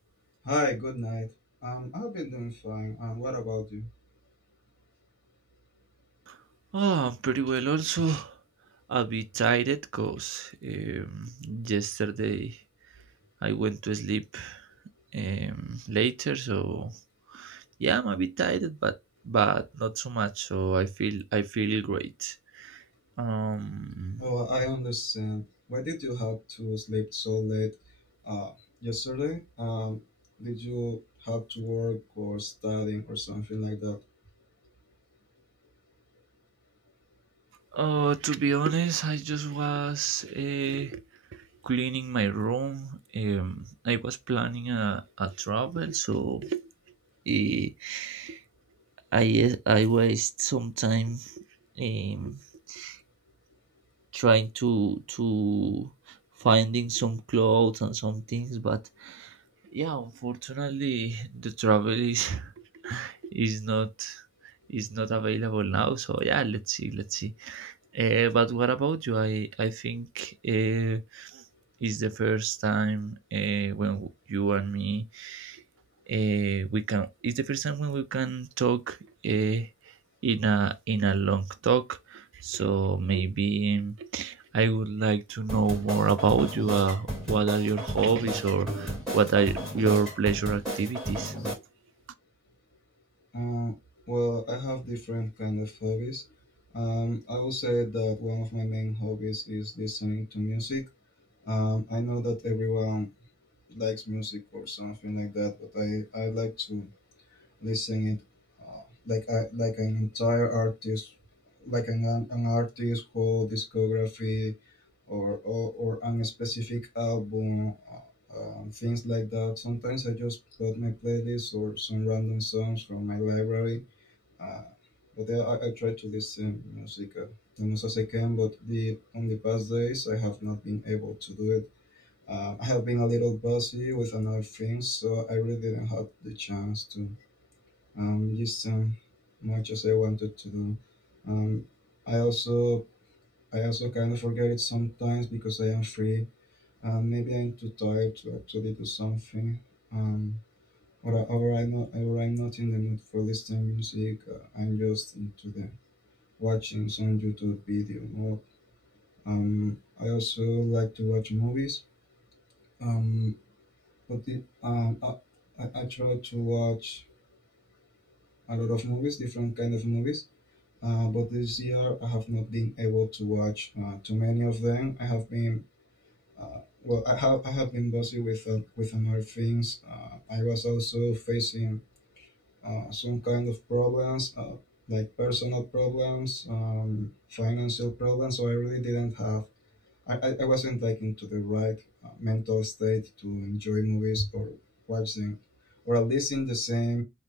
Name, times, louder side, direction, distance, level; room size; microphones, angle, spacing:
voice 1, 0.4-1.3 1.6-3.9 24.2-25.4 25.7-27.7 28.2-28.5 28.8-30.0 30.4-34.0 93.3-93.7 94.1-96.2 96.7-100.8 101.4-103.1 103.7-106.9 107.6-108.2 108.6-111.1 111.6-114.5 115.1-118.0 118.3-123.8 124.4-124.7 125.2-127.3 127.6-131.6 132.3-137.1 137.9-138.9 139.4-140.7 141.2-141.6 142.1-142.8 143.5-146.2 146.8-149.6 149.9-150.4 151.0-155.7 156.4-158.4 159.2-161.8 162.8-163.4 164.1-165.1 165.5-167.0 168.5-170.2 170.8-175.6 176.4-181.8 182.2-182.3 182.6-184.6 184.9-189.4 190.1-191.8 192.0-194.6 194.9-195.3 195.8-197.0, left 1 dB, 45° left, 2.2 m, -29 dB
voice 2, 6.7-8.3 8.9-12.6 13.4-14.6 15.1-16.9 17.3-18.9 19.2-22.8 23.2-24.3 37.7-41.0 41.6-46.7 47.3-48.4 49.1-51.4 51.8-52.4 52.7-53.0 54.1-55.9 56.4-59.4 59.7-62.5 62.8-64.2 64.7-71.4 71.8-75.6 76.1-79.0 79.2-79.7 80.2-91.3, right 5 dB, 60° right, 0.4 m, -27 dB
sound 1, 85.5-91.5, right 1 dB, ahead, 2.7 m, -34 dB
3.8 x 3.0 x 3.3 m
head